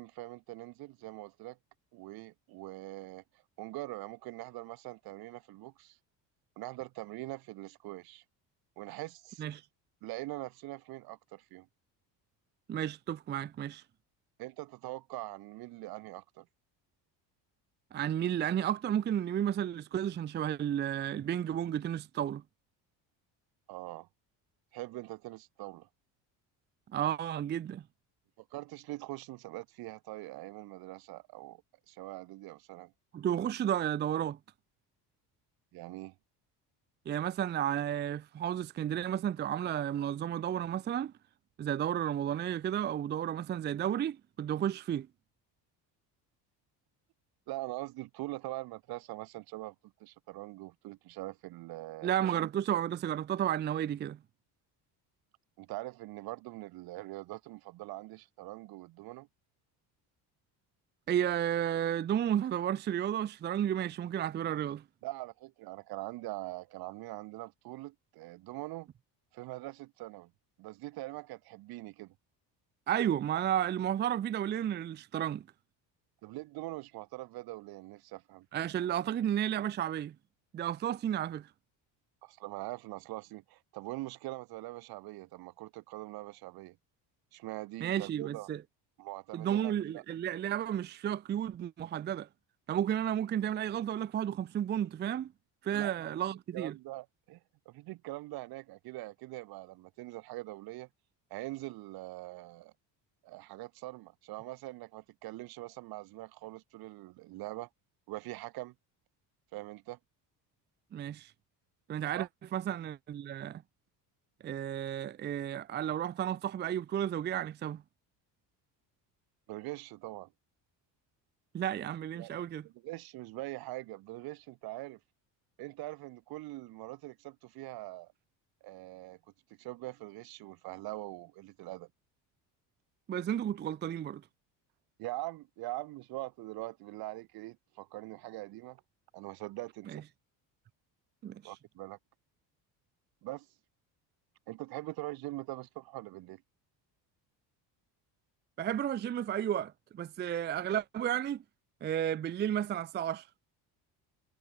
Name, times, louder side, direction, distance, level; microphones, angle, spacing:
voice 1, 0.0-1.6 1.9-3.2 3.6-6.0 6.6-8.2 8.8-9.4 10.0-11.7 14.4-16.5 23.7-24.1 24.7-25.9 28.4-32.9 35.7-36.1 47.5-52.5 55.6-59.3 65.0-68.9 69.3-70.3 70.6-72.1 76.2-78.5 82.2-86.8 87.3-88.5 89.0-90.0 95.7-96.2 96.5-100.9 101.3-102.7 103.2-107.7 108.1-108.7 109.5-110.0 112.1-112.3 119.5-120.3 122.1-122.3 122.6-125.0 125.6-128.1 128.6-129.2 129.6-131.9 135.0-138.8 139.1-140.0 141.4-142.0 143.2-143.5 144.5-146.4, right 19 dB, 60° right, 1.2 m, -43 dB
voice 2, 12.7-13.8 17.9-22.4 26.9-27.8 33.1-34.4 37.1-41.1 41.6-45.1 52.0-54.2 61.1-64.8 72.9-75.4 78.5-80.1 80.5-81.5 87.8-88.6 89.3-92.3 92.7-95.3 95.6-96.7 110.9-111.3 111.9-112.3 112.5-113.6 114.4-117.8 121.5-122.7 133.1-134.2 139.9-140.0 141.2-141.4 148.6-151.4 151.8-153.3, right 10 dB, 25° right, 0.6 m, -32 dB
cardioid pair, 170°, 42 cm